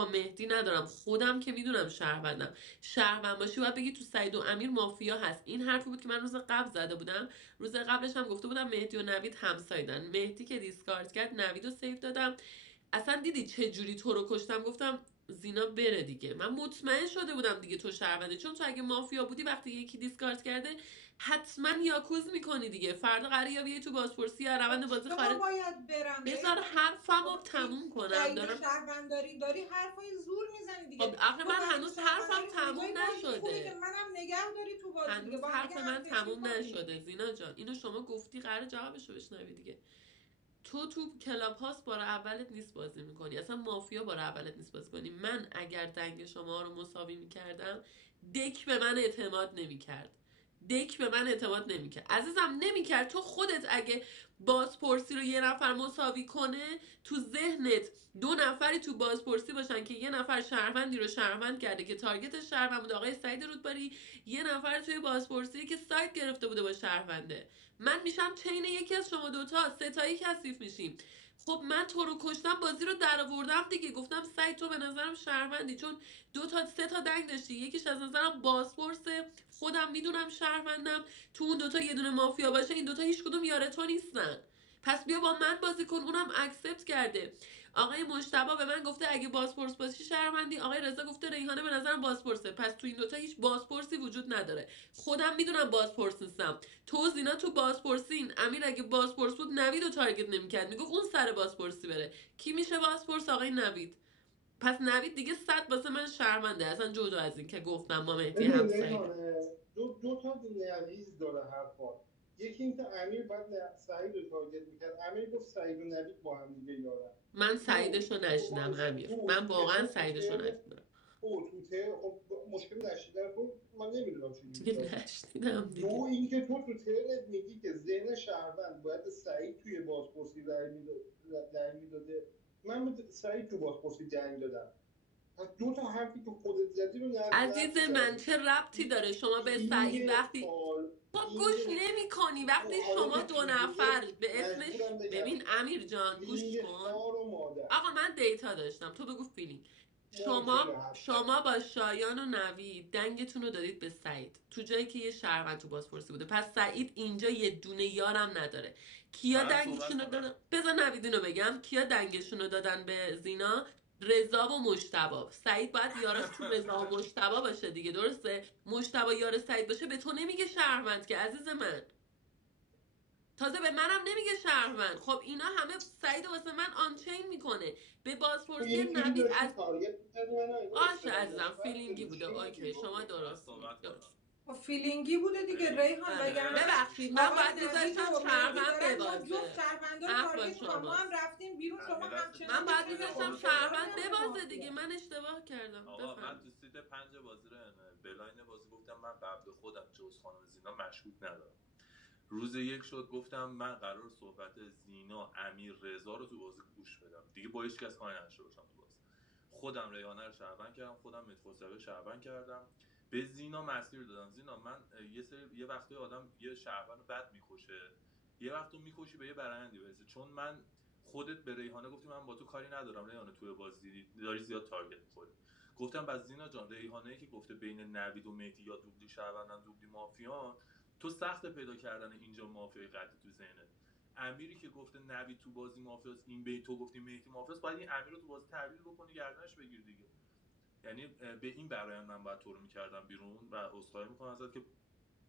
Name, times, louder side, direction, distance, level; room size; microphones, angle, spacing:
voice 1, 0.0-15.0 15.3-25.4 26.3-28.6 31.0-33.7 35.1-39.8 40.6-50.1 50.6-57.9 58.1-79.2 79.6-84.4 84.8-103.9 104.6-109.0 117.3-120.5 124.6-125.9 137.3-140.5 141.1-144.8 145.1-146.9 147.7-149.6 150.1-150.7 150.9-163.6 164.0-166.2 166.5-171.8 173.4-179.5 180.7-183.9 186.1-189.6 190.1-191.0 192.5-196.3, right 6 dB, 90° right, 0.4 m, -35 dB
voice 2, 24.7-26.7 27.6-27.7 28.1-31.1 31.4-31.7 32.0-36.1 36.4-36.8 184.5-186.7 187.1-194.7, equal, 35° left, 1.0 m, -37 dB
voice 3, 108.3-112.0 112.4-117.1 117.7-118.0 118.3-119.5 119.8-119.9 120.2-120.5 121.2-124.9 125.8-132.2 132.6-134.7 135.4-138.1 138.7-138.9 139.4-140.9 141.2-141.7 142.6-143.9 144.3-145.3 146.1-147.7 150.1-151.2 178.6-183.1, right 2 dB, 35° right, 0.6 m, -38 dB
voice 4, 159.3-160.2 165.9-166.9 183.1-184.1 185.5-185.8 186.3-187.2 187.5-187.7 188.2-188.7 191.8-194.2 195.9-201.5 201.8-208.9 209.1-209.2 209.5-212.6 213.1-217.9 218.4-220.6 221.0-233.7 234.1-240.1 240.8-244.6, equal, 5° left, 0.4 m, -49 dB
4.3 x 2.7 x 2.5 m
head